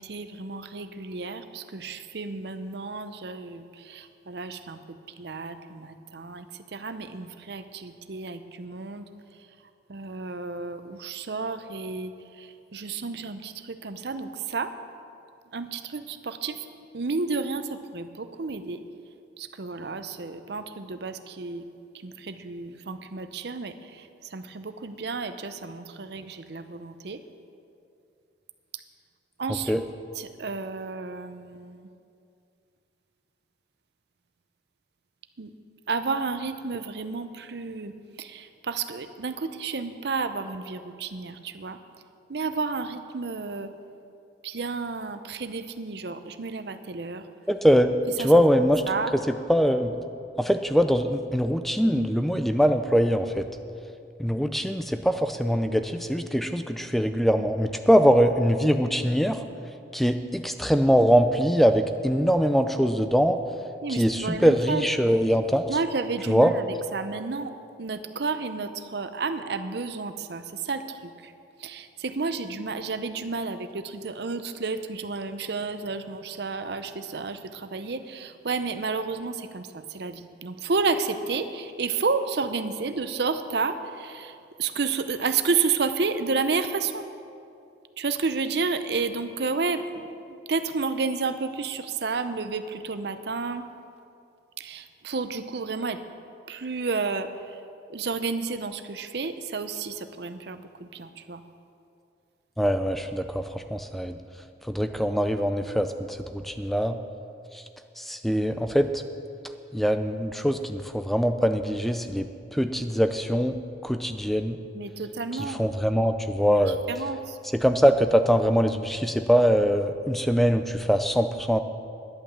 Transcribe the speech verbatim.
vraiment régulière parce que je fais maintenant, je, voilà, je fais un peu de pilates le matin, et cetera. Mais une vraie activité avec du monde euh, où je sors et je sens que j'ai un petit truc comme ça. Donc ça, un petit truc sportif, mine de rien, ça pourrait beaucoup m'aider parce que voilà, c'est pas un truc de base qui, qui me ferait du, enfin qui m'attire, mais ça me ferait beaucoup de bien et déjà ça montrerait que j'ai de la volonté. Ensuite, okay. euh, avoir un rythme vraiment plus... Parce que d'un côté, je n'aime pas avoir une vie routinière, tu vois, mais avoir un rythme bien prédéfini, genre je me lève à telle heure, En fait, euh, et ça, tu ça vois, ouais, moi je trouve que ça. c'est pas. euh, En fait, tu vois, dans une une routine, le mot il est mal employé en fait. Une routine, c'est pas forcément négatif, c'est juste quelque chose que tu fais régulièrement. Mais tu peux avoir une vie routinière qui est extrêmement remplie, avec énormément de choses dedans, Oui, mais qui est c'est pour une super autre chose. riche euh, et intense, Moi, j'avais tu du mal vois. avec ça. Maintenant, notre corps et notre âme a besoin de ça. C'est ça le truc. C'est que moi, j'ai du mal, j'avais du mal avec le truc de oh, tu te lèves toujours la même chose, ah, je mange ça, ah, je fais ça, je vais travailler. Ouais, mais malheureusement, c'est comme ça, c'est la vie. Donc, faut l'accepter et faut s'organiser de sorte à ce que ce, à ce que ce soit fait de la meilleure façon. Tu vois ce que je veux dire? Et donc, euh, ouais, peut-être m'organiser un peu plus sur ça, me lever plus tôt le matin, pour du coup vraiment être plus euh, organisée dans ce que je fais. Ça aussi, ça pourrait me faire beaucoup de bien, tu vois. Ouais, ouais, je suis d'accord, franchement, ça aide. Il faudrait qu'on arrive en effet à se mettre cette routine-là. C'est, en fait, il y a une chose qu'il ne faut vraiment pas négliger, c'est les petites actions quotidiennes Mais qui totalement font vraiment, tu vois, euh, différente. c'est comme ça que tu atteins vraiment les objectifs. C'est pas euh, une semaine où tu fais à cent pour cent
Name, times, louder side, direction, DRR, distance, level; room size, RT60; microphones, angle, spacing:
voice 1, 0.0-6.5 6.7-9.1 9.9-14.7 15.5-16.7 16.9-18.8 19.4-21.6 22.0-27.2 29.4-29.7 30.2-31.9 35.4-35.5 35.9-41.8 42.3-43.7 44.4-47.2 48.2-48.4 48.9-49.1 63.8-64.9 65.7-67.5 67.8-71.3 71.6-87.0 88.0-93.7 94.6-96.0 96.5-97.6 97.9-101.4 114.7-115.6 116.9-117.4, right 4 dB, 60° right, 10 dB, 0.6 m, -31 dB
voice 2, 47.5-47.9 48.2-48.8 49.3-50.0 50.4-53.5 54.2-59.4 59.9-63.4 63.9-65.7 66.3-66.5 102.6-104.2 104.7-107.0 107.5-107.6 108.0-109.0 109.7-114.6 115.3-116.8 117.5-121.6, equal, ahead, 8 dB, 0.4 m, -23 dB
11.0 x 8.6 x 7.3 m, 2.5 s
head